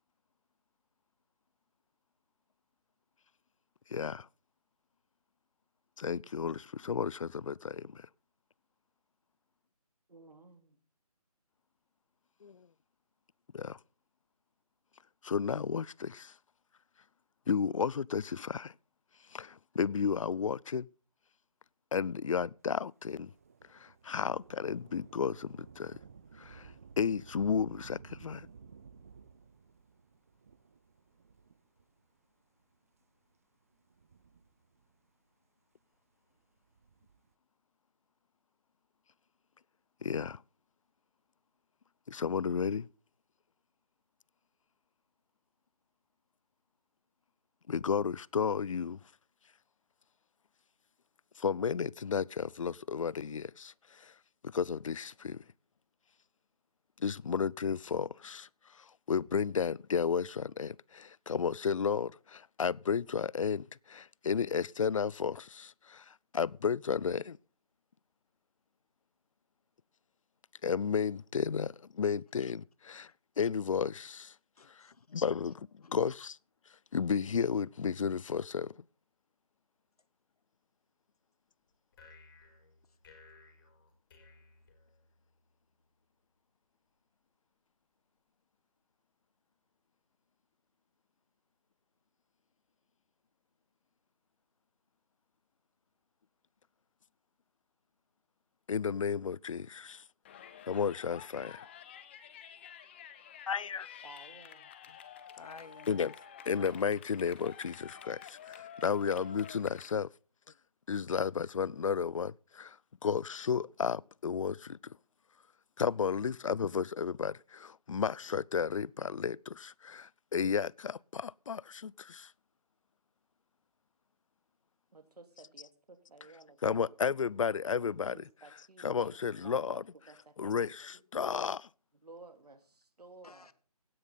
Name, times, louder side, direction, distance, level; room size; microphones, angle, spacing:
voice 1, 3.9-4.3 6.0-8.1 12.4-12.6 13.5-13.8 15.2-16.3 17.5-18.7 19.3-20.9 21.9-23.3 23.7-26.0 26.4-28.5 40.0-40.4 42.1-42.9 47.7-49.0 51.4-54.1 54.4-55.4 57.0-58.5 58.8-67.4 70.6-73.1 73.4-74.3 74.7-75.6 75.9-76.4 76.9-78.7 98.7-100.0 100.7-101.6 103.5-103.9 105.9-106.1 106.5-110.1 110.9-112.8 113.0-115.0 115.8-122.3 126.6-128.2 128.8-129.8 130.4-131.6, left 6 dB, 55° left, 0.5 m, -33 dB
voice 2, 10.1-10.8 104.0-104.7 124.9-126.6 128.1-129.2 129.4-129.8 130.1-130.5 130.9-131.2 132.0-133.5, right 3 dB, 80° right, 2.7 m, -54 dB
Thunder / Rain, 23.0-32.0 32.7-32.8 33.8-35.1 36.6-37.3, right 6 dB, 25° right, 0.6 m, -55 dB
voice 3, 74.6-75.4 75.8-76.0 82.9-83.0 104.9-105.0 105.3-105.9 133.2-133.6, left 4 dB, 70° left, 0.8 m, -55 dB
sound 1, 81.9-85.4, left 3 dB, 35° left, 4.6 m, -59 dB
Yell, 100.3-109.9, left 9 dB, 20° left, 1.0 m, -50 dB
16.5 x 10.0 x 3.9 m
figure-of-eight pair, 165°, 20 cm